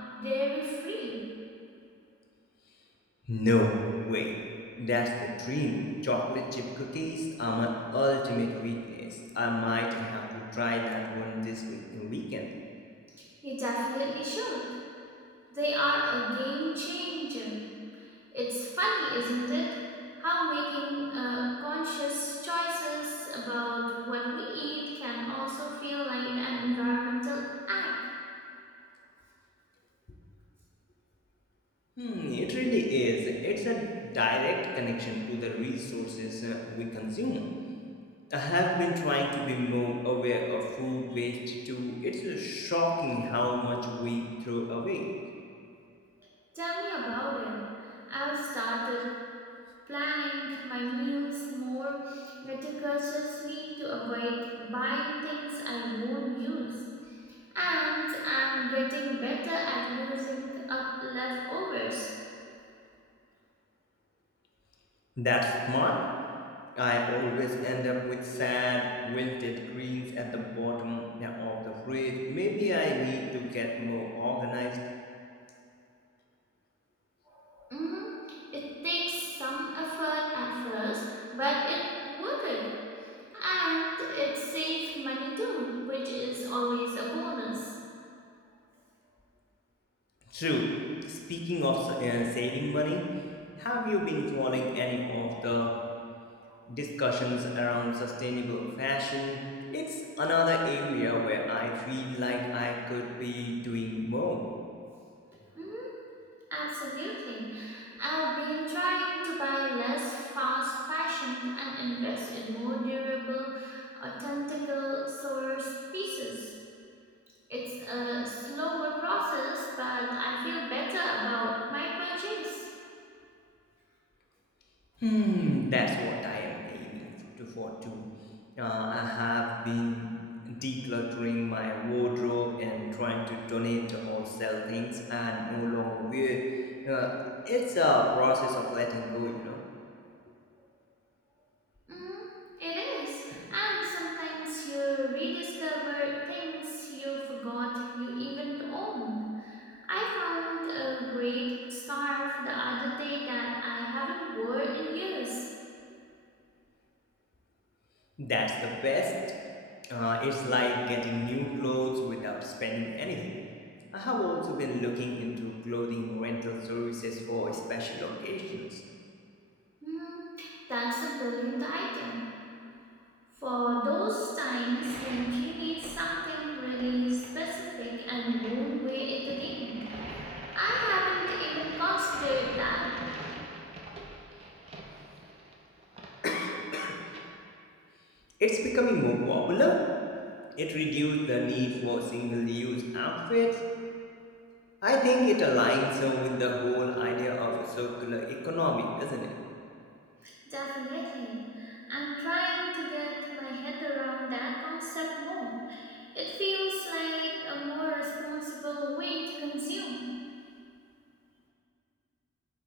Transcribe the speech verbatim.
very free. No way. That's the dream. Chocolate chip cookies are my ultimate weakness. I might have to try that one this week- weekend. You definitely should. They are a game changer. It's funny, isn't it? How making uh, conscious choices about what we eat can also feel like an environmental act. Hmm, it really is. It's a direct connection to the resources uh, we consume. I have been trying to be more aware of food waste too. It's uh, shocking how much we throw away. Tell me about it. I've started planning my meals more meticulously to avoid buying things I won't use. And I'm getting better at using up leftovers. That's smart. I always end up with sad, wilted greens at the bottom uh, of the fridge. Maybe I need to get more organized. Mhm. It takes some effort at first, but it's worth it. And it saves money too, which is always a bonus. True. Speaking of uh, saving money, have you been following any of the discussions around sustainable fashion? It's another area where I feel like I could be doing more. Mhm. Absolutely. I've been trying to buy less fast fashion and invest in more durable, authentic sourced pieces. It's a slower process, but I feel better about my purchase. Hmm, that's what I am aiming f- to for too. Uh, I have been decluttering my wardrobe and trying to donate or sell things I no longer wear. Uh, it's a process of letting go, you know. Mhm. It is. And sometimes you rediscover things you forgot you even owned. I found a great scarf the other day that I haven't worn in years. That's the best. Uh, it's like getting new clothes without spending anything. I have also been looking into clothing rental services for special occasions. Hmm, that's a brilliant idea. For those times when you need something really specific and won't wear it again. I haven't even considered that. It's becoming more popular. It reduced the need for single use outfits. I think it aligns uh, with the whole idea of a circular economy, doesn't it? Definitely. I'm trying to get my head around that concept more. It feels like a more responsible way to consume.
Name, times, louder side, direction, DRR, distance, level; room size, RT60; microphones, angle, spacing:
voice 1, 0.1-1.2 13.4-14.6 15.5-17.6 17.9-18.1 18.3-19.8 20.2-27.9 46.5-49.0 49.9-56.8 57.1-57.2 57.5-62.1 77.3-82.7 83.0-87.7 105.5-105.9 106.5-116.5 117.5-122.7 141.9-142.2 142.6-155.4 169.8-172.3 173.4-182.9 200.2-210.1, equal, 10° right, -5 dB, 1.0 m, -33 dB
voice 2, 3.3-4.4 4.8-12.5 32.0-37.4 38.3-45.0 65.2-66.0 66.8-74.8 90.3-90.8 91.0-93.0 93.6-95.7 96.7-99.4 99.7-104.4 125.0-127.1 127.4-128.1 128.6-136.4 136.8-137.1 137.5-139.6 143.3-143.4 158.2-159.1 159.9-163.3 163.9-168.8 186.2-187.0 188.4-189.8 190.6-193.6 194.8-199.3, left 1 dB, 45° left, 2 dB, 0.6 m, -30 dB
sound 1, 174.6-187.2, right 1 dB, 30° right, 0.5 m, -44 dB
7.8 x 3.4 x 4.7 m, 2.5 s
head